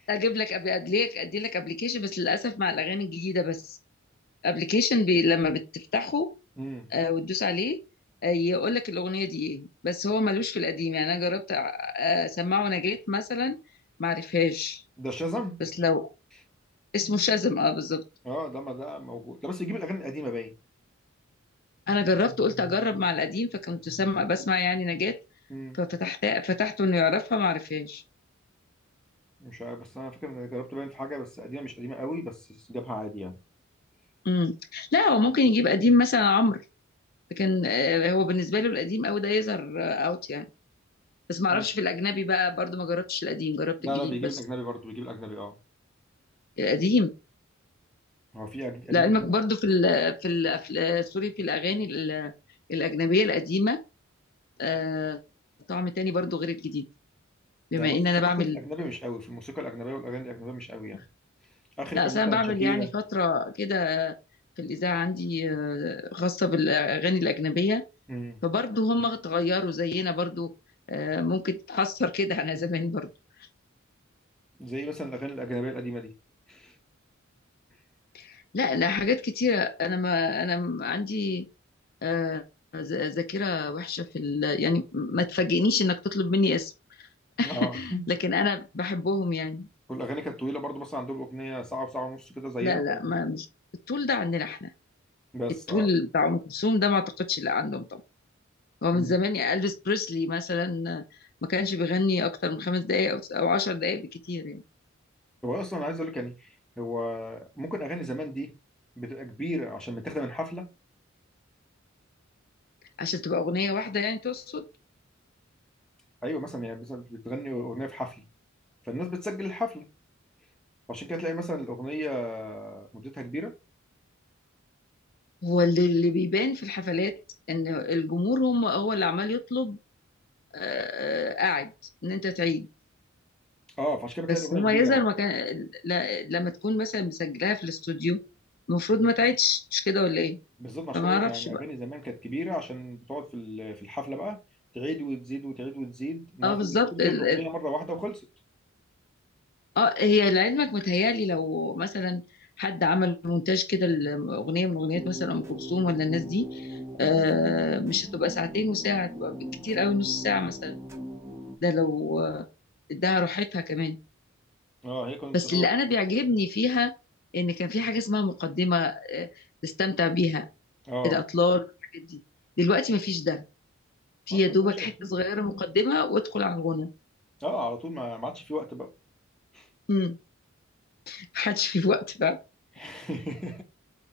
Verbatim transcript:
اجيب لك ادي لك ابلكيشن، بس للاسف مع الاغاني الجديده بس. ابلكيشن لما بتفتحه آه وتدوس عليه آه يقول لك الاغنيه دي ايه، بس هو ملوش في القديم. يعني انا جربت اسمعه نجاة مثلا ما عرفهاش. ده شازم؟ بس لو اسمه شازم اه بالظبط. اه ده ما ده موجود ده، بس يجيب الاغاني القديمه باين. انا جربت قلت اجرب مع القديم، فكنت سمع بسمع يعني نجاة، ففتحت فتحته انه يعرفها ما عرفهاش. مش عارف، بس انا فاكر ان جربت باين في حاجه بس قديمه، مش قديمه قوي، بس جابها عادي يعني. امم لا هو ممكن يجيب قديم مثلا عمرو، لكن هو بالنسبه له القديم قوي ده يظهر اوت يعني. بس ما اعرفش في الاجنبي بقى برضو، ما جربتش القديم، جربت لا لا الجديد بيجيب بس. الاجنبي برضه، بيجيب الاجنبي اه القديم هو في أج- قديم لعلمك قديم. برضو في ال في ال في سوري في الاغاني ال- الاجنبيه القديمه آه، طعم تاني برضو غير الجديد، لا بما ان بص، في انا الاغاني بعمل. الاجنبي مش قوي، في الموسيقى الاجنبيه والاغاني الاجنبيه مش قوي يعني. اخر لا اصل انا مثلا بعمل يعني شاكيرا. فتره كده في الاذاعه عندي آه، خاصه بالاغاني الاجنبيه، امم فبرضو هم اتغيروا زينا برضو. آه، ممكن تتحسر كده على زمان برضو. زي مثلا الاغاني الاجنبيه القديمه دي. لا لا حاجات كتيره. انا ما انا م- عندي آه، ذ- ذاكره وحشه في ال... يعني ما تفاجئنيش انك تطلب مني اسم. اه لكن انا بحبهم يعني. والاغاني كانت طويله برضه، مثلا عندهم اغنيه ساعه وساعه ونص كده لا زينا. لا ما مش الطول ده عندنا احنا. بس اه الطول بتاع ام كلثوم ده ما اعتقدش لا عندهم طبعا. هو من مم. زمان يعني الفيس بريسلي مثلا ما كانش بيغني اكتر من خمس دقائق او او عشر دقائق بكتير يعني. هو اصلا عايز اقول لك يعني، هو ممكن اغاني زمان دي بتبقى كبيره عشان متاخده من حفله. عشان تبقى اغنيه واحده يعني تقصد. ايوه مثلا يعني مثلا بتغني اغنيه في حفله، فالناس بتسجل الحفله، عشان كده تلاقي مثلا الاغنيه مدتها كبيره. هو اللي اللي بيبان في الحفلات ان الجمهور هم هو اللي عمال يطلب آه، آه، قاعد ان انت تعيد. اه فعشان كده بتلاقي بس الاغنيه كبيره مميزه بقى. لما كان لا- لما تكون مثلا مسجلاها في الاستوديو المفروض ما تعيدش، مش كده ولا ايه؟ بالظبط، عشان فما كده بقول لك اعرفش يعني بقى. اغاني زمان كانت كبيره عشان بتقعد في ال- في الحفله بقى تعيد وتزيد وتعيد وتزيد، انما اه في بالظبط الاستوديو ال- الاغنيه ال- مره واحده وخلصت. اه هي لعلمك متهيألي لو مثلا حد عمل مونتاج كده الاغنيه من اغنيات مثلا ام كلثوم ولا الناس دي آه مش هتبقى ساعتين وساعه، هتبقى بالكتير قوي نص ساعه مثلا. ده لو آه، اداها راحتها كمان. اه هي كانت بس اللي اه انا بيعجبني فيها ان كان في حاجه اسمها مقدمه آه، تستمتع بيها، اه الاطلال والحاجات دي. دلوقتي مفيش ده، في يا اصلا يا دوبك باشا. حته صغيره مقدمه وادخل على الغنى. اه على طول، ما ما عادش في وقت بقى. امم محدش في وقت بقى.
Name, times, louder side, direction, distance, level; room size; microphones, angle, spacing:
voice 1, 0.1-3.8 4.4-6.3 6.9-7.8 8.2-13.6 14.0-14.8 15.6-16.1 16.9-18.0 21.9-25.2 25.7-28.0 34.2-36.6 37.4-40.5 41.3-44.1 46.6-47.1 48.9-52.3 52.7-53.8 54.6-55.2 55.7-56.9 57.7-58.6 61.9-64.2 64.6-67.8 68.4-70.5 70.9-73.1 78.1-81.5 82.0-82.4 82.7-86.7 87.4-89.7 92.6-93.5 93.9-94.7 95.7-98.0 98.8-101.0 101.4-104.6 113.0-114.7 125.4-127.1 127.5-129.8 130.5-131.7 132.0-132.7 134.3-138.2 138.7-140.4 140.9-141.6 146.4-147.4 149.8-152.2 152.6-159.4 159.6-160.7 161.6-162.5 162.9-164.0 165.3-166.9 167.3-169.3 169.6-170.5 171.0-172.2 172.6-173.4 174.3-176.9 179.9-180.2 181.1-182.4, left 4 dB, 50° left, 0.6 m, -26 dB
voice 2, 6.6-6.9 15.0-15.6 18.2-20.5 25.5-25.8 29.4-33.4 41.5-41.7 43.8-45.6 48.3-49.3 57.7-61.0 61.8-62.9 68.1-68.4 74.6-76.1 76.5-76.7 87.4-88.1 89.9-93.0 95.3-95.9 98.9-99.1 105.4-108.5 109.0-110.7 116.2-118.3 118.8-119.9 120.9-123.5 133.8-135.0 140.6-144.4 144.7-148.3 164.8-165.6 170.9-171.2 174.3-175.1 177.4-178.9 179.5-179.7 182.8-183.6, equal, 5° left, 1.2 m, -34 dB
sound 1, 154.9-161.6, equal, 15° right, 1.2 m, -39 dB
8.1 x 3.0 x 4.2 m
head